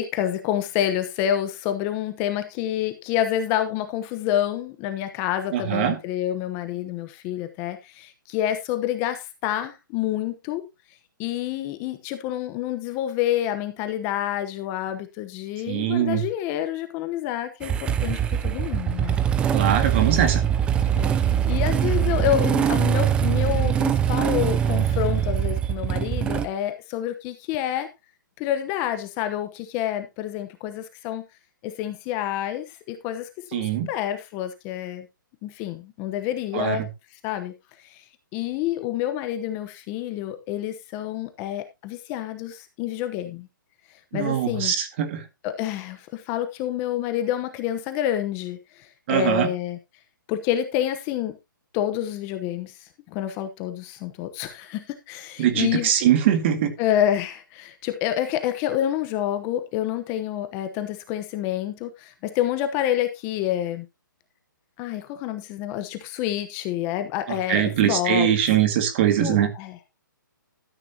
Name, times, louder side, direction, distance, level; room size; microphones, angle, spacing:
voice 1, 0.0-10.6 11.2-19.2 19.6-19.7 20.9-27.9 28.4-31.2 31.6-35.1 35.4-36.8 37.2-37.5 37.8-38.0 38.3-43.5 44.1-44.7 45.4-49.8 50.3-51.4 51.7-55.9 56.8-63.9 64.8-68.3 69.2-69.8, left 11 dB, 20° left, 1.0 m, -28 dB
voice 2, 5.5-6.0 15.7-16.2 19.5-20.4 33.5-33.9 36.5-36.9 44.1-45.3 49.1-49.5 55.4-56.7 67.3-69.5, right 10 dB, 35° right, 2.0 m, -22 dB
Motorcycle / Engine starting, 17.6-26.5, right 9 dB, 10° right, 0.5 m, -22 dB
13.0 x 9.0 x 2.9 m
hypercardioid pair, 160°, 11 cm